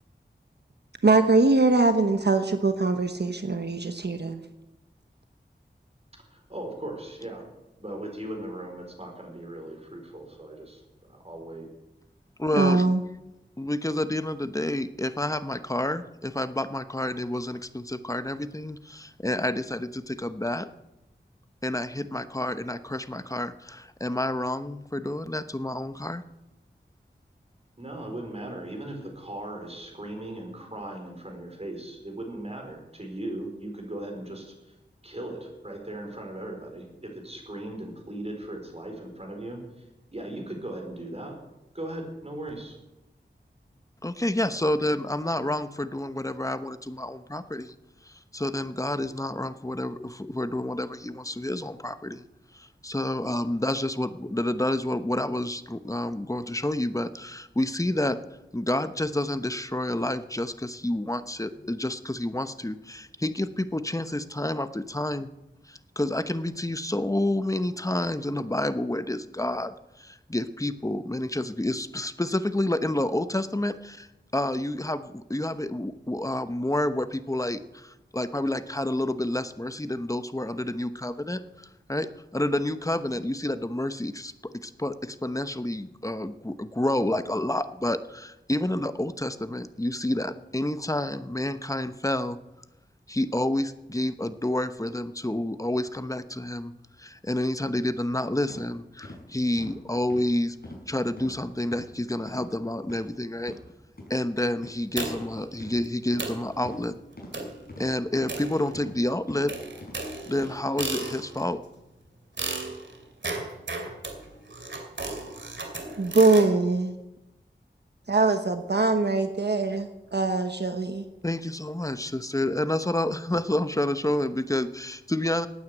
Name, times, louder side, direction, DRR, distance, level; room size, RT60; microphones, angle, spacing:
voice 1, 1.0-4.4 12.5-13.0 116.0-116.9 118.1-121.0, right 3 dB, 60° right, 8 dB, 1.1 m, -22 dB
voice 2, 6.3-7.4 7.8-10.8 11.1-11.7 27.8-34.7 35.0-41.3 41.7-42.8, right 1 dB, 35° right, 2 dB, 4.8 m, -38 dB
voice 3, 12.4-12.9 13.6-20.7 21.6-26.2 44.0-47.7 48.1-52.2 52.5-58.2 58.5-65.3 65.7-74.1 74.3-81.4 81.9-92.4 93.1-96.7 97.0-100.6 100.9-103.5 104.1-106.9 107.8-109.5 110.3-111.6 121.2-125.5, left 1 dB, 15° left, 11 dB, 0.9 m, -29 dB
sound 1, 98.5-98.6 99.0-99.2 99.6-99.7 100.1-100.3 100.6-100.8 101.2-101.3 101.7-101.9 102.3-102.5 102.8-103.0 103.4-103.6 104.0-104.1 104.6-104.8 105.1-105.2 105.6-105.7 106.1-106.3 106.6-106.8 107.2-107.3 107.7-107.8 108.2-108.4 108.7-108.9 109.3-109.4 109.8-110.0 110.4-110.5, left 1 dB, 50° left, 5.8 m, -42 dB
sound 2, 105.0-105.4 105.8-105.9 106.2-106.5 107.3-107.6 108.3-109.0 109.5-111.5 112.4-116.5, right 2 dB, 75° right, 2.6 m, -35 dB
17.0 x 9.4 x 8.0 m, 0.96 s
wide cardioid pair, 60°, 19 cm